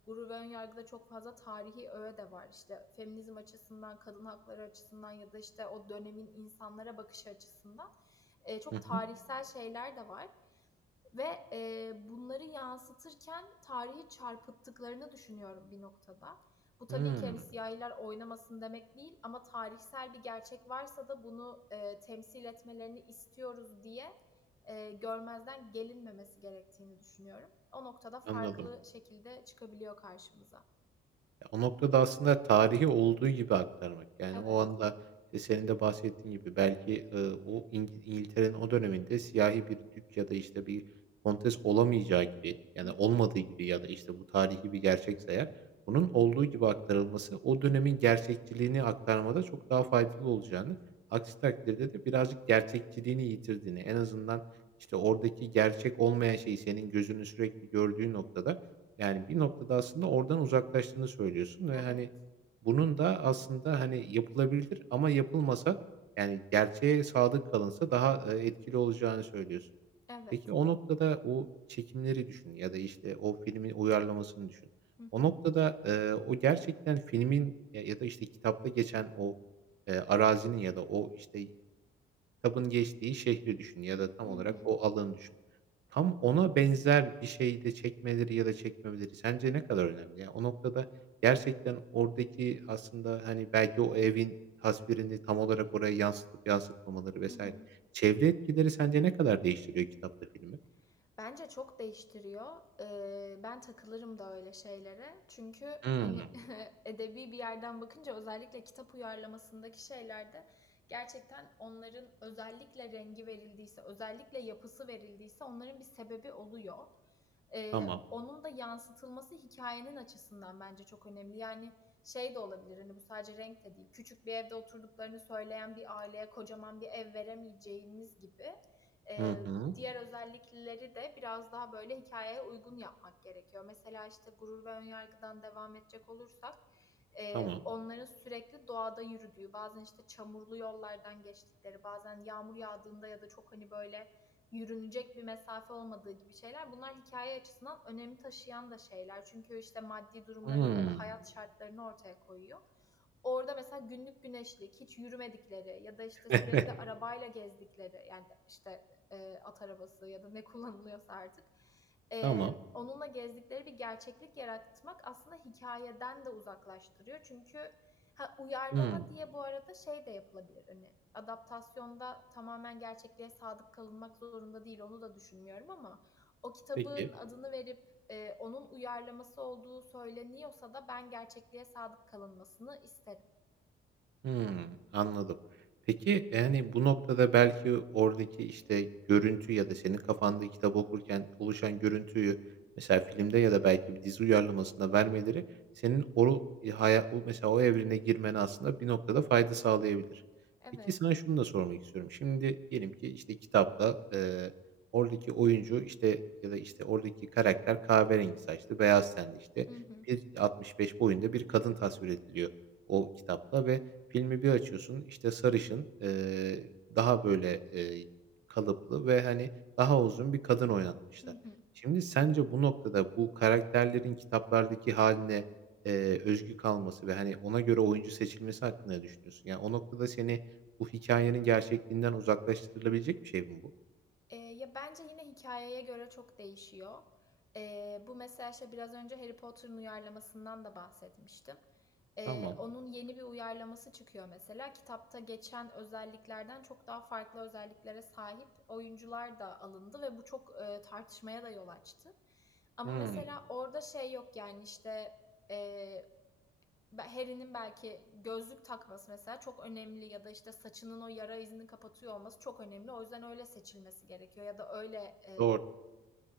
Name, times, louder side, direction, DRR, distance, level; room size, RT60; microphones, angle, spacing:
voice 1, 0.1-10.3 11.1-16.4 16.8-24.2 24.6-30.6 34.3-34.6 42.8-43.2 61.7-62.1 70.1-70.4 75.0-75.3 84.2-84.7 97.3-97.7 101.2-116.9 117.5-121.8 122.0-129.5 129.8-144.1 144.5-152.6 153.2-158.8 159.1-167.7 168.2-177.8 178.1-183.2 200.6-200.9 209.7-210.0 221.2-221.6 234.3-237.1 237.5-241.6 242.2-255.1 255.5-256.1 256.9-265.5, left 3 dB, 15° left, 9 dB, 0.8 m, -46 dB
voice 2, 16.9-17.3 28.3-28.7 31.5-34.9 35.3-39.6 40.2-40.8 41.2-45.5 45.9-50.8 51.1-54.4 54.9-58.6 59.0-62.1 62.6-64.7 64.9-65.8 66.2-69.6 70.5-74.5 75.1-78.2 78.4-79.3 79.9-81.5 82.4-85.3 85.9-90.8 91.2-94.3 94.6-97.5 97.9-99.9 100.4-100.6 105.8-106.3 117.7-118.0 129.2-129.7 137.3-137.6 150.5-151.0 156.3-156.6 162.2-162.5 168.7-169.0 177.0-177.1 184.2-185.3 185.9-192.3 192.8-195.4 195.8-200.2 200.9-204.5 204.9-209.7 210.1-212.5 212.9-213.8 214.1-218.1 218.5-219.5 219.8-221.2 221.8-225.4 225.8-229.1 229.4-230.4 230.8-233.6 242.3-242.5 252.9-253.2 265.4-265.6, right 9 dB, 60° right, 15 dB, 0.6 m, -30 dB
23.5 x 13.0 x 2.6 m, 1.1 s
cardioid pair, 90°, 20 cm